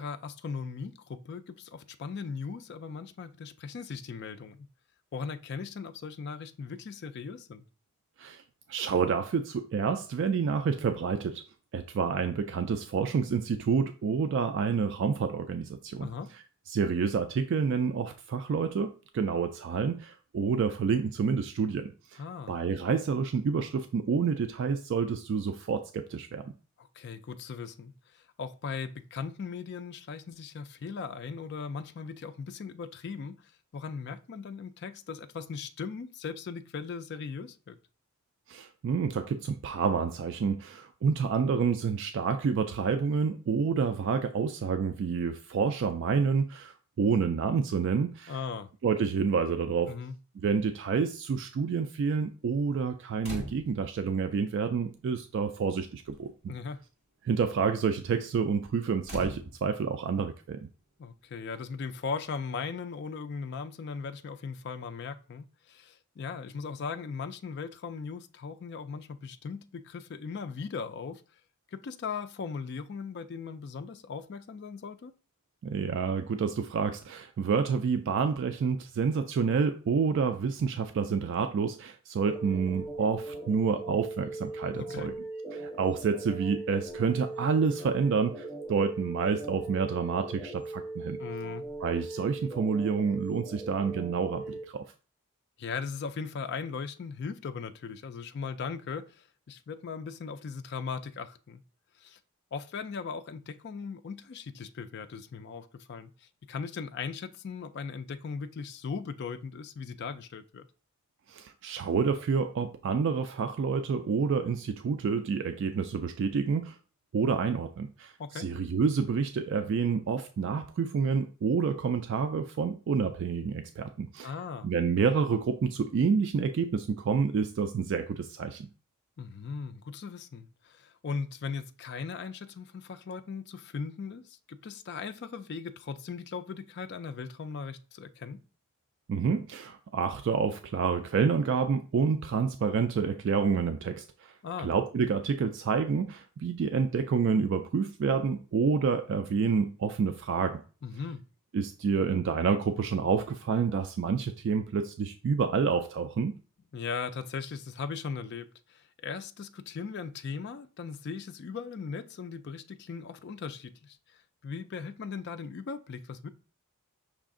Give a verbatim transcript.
unserer Astronomiegruppe gibt es oft spannende News, aber manchmal widersprechen sich die Meldungen. Woran erkenne ich denn, ob solche Nachrichten wirklich seriös sind? Schaue dafür zuerst, wer die Nachricht verbreitet, etwa ein bekanntes Forschungsinstitut oder eine Raumfahrtorganisation. Aha. Seriöse Artikel nennen oft Fachleute, genaue Zahlen oder verlinken zumindest Studien. Ah, Bei reißerischen Überschriften ohne Details solltest du sofort skeptisch werden. okay, gut zu wissen. Auch bei bekannten Medien schleichen sich ja Fehler ein oder manchmal wird ja auch ein bisschen übertrieben. Woran merkt man dann im Text, dass etwas nicht stimmt, selbst wenn die Quelle seriös wirkt? Hm, da gibt es ein paar Warnzeichen. Unter anderem sind starke Übertreibungen oder vage Aussagen wie Forscher meinen, ohne Namen zu nennen, Ah, deutliche Hinweise darauf. mhm. Wenn Details zu Studien fehlen oder keine Gegendarstellungen erwähnt werden, ist da vorsichtig geboten. Ja. Hinterfrage solche Texte und prüfe im Zweich- Zweifel auch andere Quellen. Okay, ja, das mit dem Forscher meinen, ohne irgendeinen Namen zu nennen, werde ich mir auf jeden Fall mal merken. Ja, ich muss auch sagen, in manchen Weltraum-News tauchen ja auch manchmal bestimmte Begriffe immer wieder auf. Gibt es da Formulierungen, bei denen man besonders aufmerksam sein sollte? Ja, gut, dass du fragst. Wörter wie bahnbrechend, sensationell oder Wissenschaftler sind ratlos sollten oft nur Aufmerksamkeit Okay. erzeugen. Auch Sätze wie es könnte alles verändern deuten meist auf mehr Dramatik statt Fakten hin. Mm. Bei solchen Formulierungen lohnt sich da ein genauerer Blick drauf. Ja, das ist auf jeden Fall einleuchtend, hilft aber natürlich. Also schon mal danke. Ich werde mal ein bisschen auf diese Dramatik achten. Oft werden ja aber auch Entdeckungen unterschiedlich bewertet, ist mir mal aufgefallen. Wie kann ich denn einschätzen, ob eine Entdeckung wirklich so bedeutend ist, wie sie dargestellt wird? Schaue dafür, ob andere Fachleute oder Institute die Ergebnisse bestätigen oder einordnen. Okay. Seriöse Berichte erwähnen oft Nachprüfungen oder Kommentare von unabhängigen Experten. Ah. Wenn mehrere Gruppen zu ähnlichen Ergebnissen kommen, ist das ein sehr gutes Zeichen. Mhm, gut zu wissen. Und wenn jetzt keine Einschätzung von Fachleuten zu finden ist, gibt es da einfache Wege, trotzdem die Glaubwürdigkeit einer Weltraumnachricht zu erkennen? Mhm. Achte auf klare Quellenangaben und transparente Erklärungen im Text. Ah, Glaubwürdige Artikel zeigen, wie die Entdeckungen überprüft werden oder erwähnen offene Fragen. mhm. Ist dir in deiner Gruppe schon aufgefallen, dass manche Themen plötzlich überall auftauchen? Ja, tatsächlich, das habe ich schon erlebt. Erst diskutieren wir ein Thema, dann sehe ich es überall im Netz und die Berichte klingen oft unterschiedlich. Wie behält man denn da den Überblick? Was wird?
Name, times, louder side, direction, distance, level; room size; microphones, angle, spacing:
voice 1, 0.0-4.7 5.1-7.6 16.0-16.3 22.2-22.6 26.8-33.4 33.7-37.8 48.3-48.7 49.9-50.2 56.5-56.8 61.0-71.2 71.7-75.1 84.7-85.1 91.2-91.7 95.6-101.6 102.0-102.2 102.5-106.1 106.5-110.7 118.2-118.5 124.2-124.7 129.2-138.4 144.4-144.7 150.8-151.2 156.7-166.3, left 5 dB, 50° left, 0.3 m, -38 dB
voice 2, 8.7-11.4 11.7-16.1 16.7-22.2 22.5-26.4 38.5-48.4 48.8-49.9 50.4-56.5 57.2-60.6 75.6-85.1 85.5-91.2 91.8-94.9 111.3-116.8 117.1-124.3 124.6-128.7 139.1-150.6 151.5-156.3, right 5 dB, 55° right, 0.3 m, -28 dB
sound 1, 53.2-53.9 55.0-55.1 55.5-55.8 56.1-56.4 59.0-60.0 61.5-61.6, equal, 30° right, 1.9 m, -40 dB
sound 2, 82.2-94.6, right 2 dB, 10° right, 0.7 m, -39 dB
6.0 x 2.4 x 3.6 m
head